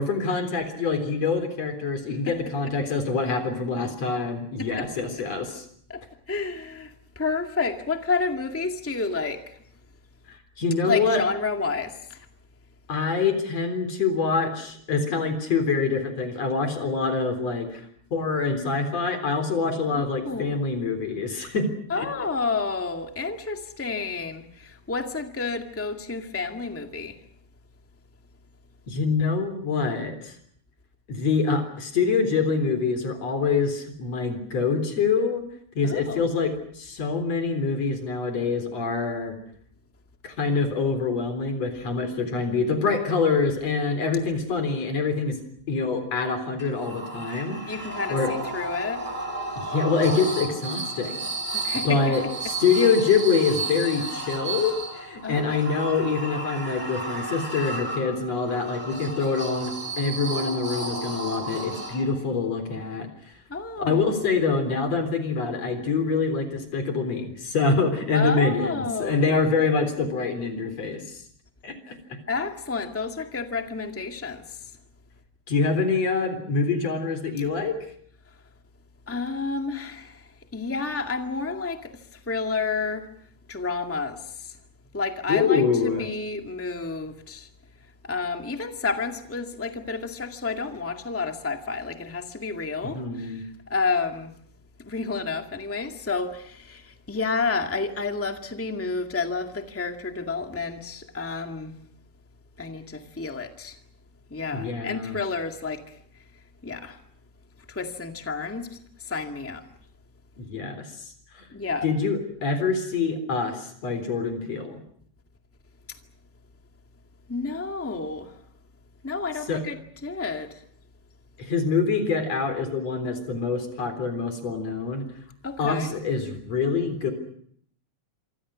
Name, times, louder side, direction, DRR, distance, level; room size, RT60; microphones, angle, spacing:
voice 1, 0.0-5.6 10.3-11.2 12.9-17.8 18.1-21.7 22.0-22.1 28.9-30.3 31.1-35.4 35.8-39.3 40.2-45.4 45.7-47.6 48.1-48.3 49.6-51.2 51.8-63.1 63.8-71.0 71.6-72.0 75.5-77.7 85.3-86.0 92.9-93.4 104.5-105.2 110.4-110.8 111.4-111.5 111.8-114.8 119.5-119.6 121.4-125.1 125.6-127.1, left 4 dB, 50° left, 8 dB, 4.8 m, -25 dB
voice 2, 4.6-5.3 5.9-9.6 10.8-12.2 19.9-20.6 21.9-27.2 35.8-36.3 47.6-49.0 51.5-52.1 52.4-52.5 55.2-55.6 63.5-64.4 68.1-69.5 72.3-74.6 79.1-83.1 83.5-84.5 84.9-87.5 88.0-94.3 94.8-101.8 102.6-103.8 104.3-106.0 106.6-107.0 107.7-109.6 111.5-111.9 117.3-118.3 119.0-120.6 125.4-126.0, left 4 dB, 5° left, 5 dB, 1.3 m, -30 dB
sound 1, 46.6-62.3, right 2 dB, 10° right, 5.2 m, -33 dB
27.5 x 25.0 x 6.3 m, 0.64 s
omnidirectional pair, 3.7 m